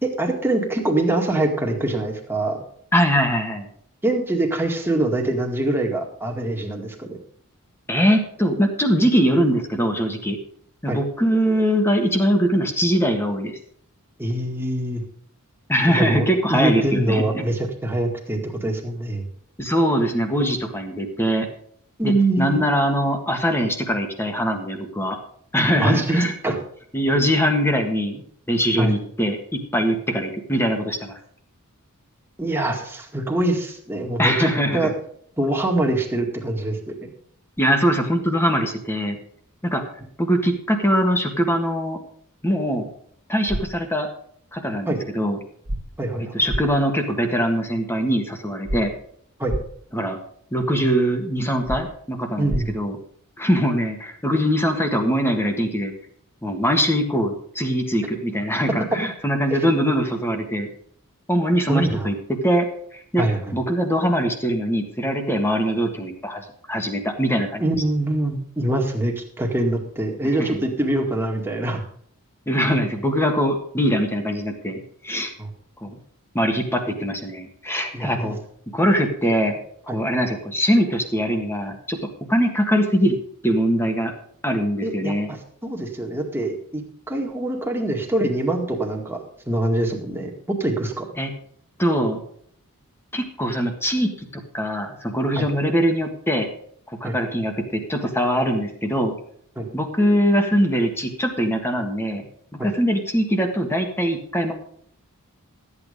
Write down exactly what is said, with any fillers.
え、あれってなんか結構みんな朝早くから行くじゃないですか。はいはいはいはい。現地で開始するのは大体何時ぐらいがアベレージなんですかね。えーっと、まあ、ちょっと時期によるんですけど、正直。はい。僕が一番よく行くのはしちじ台が多いです。ええ、じゃあも結構う早いですよ出てるのはめちね。ゃくちゃ早くてってことですもんね。そうですね、ごじとかに出て、えで、なんなえ、らあの、朝練してから行きたい派なんで、僕は。マジですか。よじはんぐらいに練習場に行はい。って、一杯打ってから行く、みたいなことしてます。いや、すごいっすね。もうめちゃくちゃドハマりしてるって感じですね。いや、そうですね、本当ドハマりしてて、なんか、僕、きっかけは、あの、職場の、もう、退職された方なんはい。ですけど、はいはいえっと、はい。職場の結構ベテランの先輩に誘われて、はい。だから、ろくじゅうに、さんさいの方なんですけうん。ど、もうね、ろくじゅうに、さんさいとは思えないぐらい元気で、もう毎週行こう、次いつ行く、みたいな、なんか、そんな感じでどんどんどんどん誘われて、主にその人とすごいな。行ってて、で、はいはいはい。僕がドハマりしてるのに、釣られて周りの同期もいっぱいはじ始めた、みたいな感うんじでした。うん、いますね、きっかけになって。え、じゃあちょっと行ってみようかな、みたいな。そうなんですよ。僕がこう、リーダーみたいな感じになって、こう、周り引っ張っていってましたね。いや、ただこう、ゴルフって、こう、はい。あれなんですよ、こう趣味としてやるには、ちょっとお金かかりすぎるっていう問題があるんですえ、やっぱよね。そうですよね。だって、一回ホール借りるの一人にまんとかなんか、そんな感じですもんね。もっと行くっすか？えっと、結構その地域とか、そのゴルフはい。場のレベルによって、こう、かかはい。る金額ってちょっと差はあるんですけど、はい。僕が住んでる地域、ちょっと田舎なんで、僕はい。が住んでる地域だと、だいたいいっかい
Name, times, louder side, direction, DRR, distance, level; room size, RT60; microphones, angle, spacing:
voice 1, 0.0-2.6 4.0-7.2 10.9-11.0 14.2-15.0 15.9-16.3 16.5-19.2 22.0-22.6 25.6-26.6 28.8-28.9 32.4-34.9 35.4-37.1 44.9-45.0 46.0-46.3 49.4-49.5 52.4-52.7 61.7-62.1 63.2-63.5 67.6-71.8 75.4-75.5 77.9-78.4 79.9-80.0 84.8-85.4 85.6-89.2 89.5-91.1 95.4-95.5 97.0-97.2 99.6-99.7 102.6-102.7, right 1 dB, 10° right, 1 dB, 2.1 m, -24 dB
voice 2, 2.9-3.7 7.9-10.4 10.8-13.6 15.7-17.4 19.6-21.5 22.0-25.2 25.5-26.3 26.9-31.2 34.2-34.9 37.6-39.2 39.6-39.8 40.2-42.0 42.4-42.9 43.3-44.1 44.5-45.4 46.3-48.9 49.9-50.2 50.5-53.0 53.4-55.9 56.4-60.7 61.3-62.1 62.4-62.7 62.9-63.2 63.5-67.6 70.4-70.6 72.5-75.3 75.8-76.0 76.3-78.4 78.7-79.6 79.9-83.2 83.4-84.1 84.4-85.3 91.2-91.3 91.8-92.2 93.1-96.5 97.0-99.1 99.7-102.2 102.6-104.5, equal, 10° left, 4 dB, 1.6 m, -22 dB
sound 1, 43.5-43.6 45.7-45.8 46.5-46.6 48.7-48.8 49.5-49.6 51.7-51.8 52.5-52.6, right 1 dB, 55° right, 1.7 m, -26 dB
13.0 x 8.7 x 5.2 m, 0.63 s
head